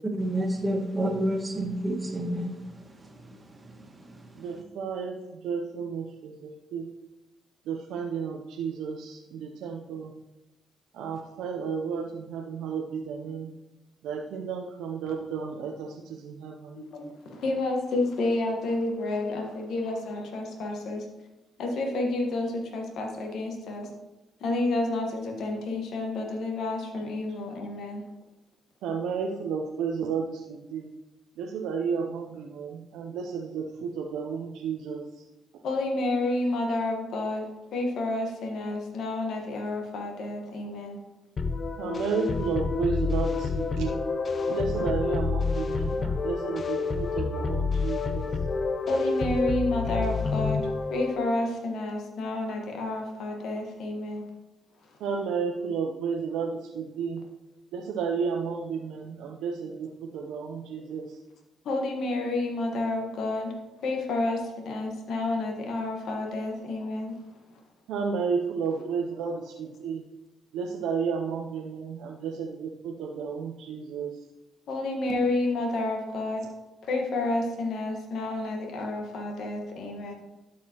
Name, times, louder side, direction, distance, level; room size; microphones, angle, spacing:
voice 1, 0.1-2.6 3.0-3.4 3.7-3.8, right 1 dB, 25° right, 1.6 m, -29 dB
voice 2, 4.4-6.9 7.7-10.1 10.9-13.5 14.0-16.8 28.8-30.9 31.4-35.2 41.8-44.0 44.5-48.3 55.0-57.2 57.7-61.2 67.9-70.0 70.5-74.2, right 6 dB, 80° right, 0.6 m, -32 dB
voice 3, 16.7-21.0 21.6-23.9 24.4-28.0 35.6-41.0 48.8-54.3 60.8-60.9 61.6-63.5 63.8-67.1 74.7-76.4 76.9-80.1, left 2 dB, 70° left, 1.3 m, -30 dB
sound 1, 41.4-51.5, left 4 dB, 50° left, 0.7 m, -28 dB
12.0 x 4.7 x 2.9 m
supercardioid pair, 55°, 0 cm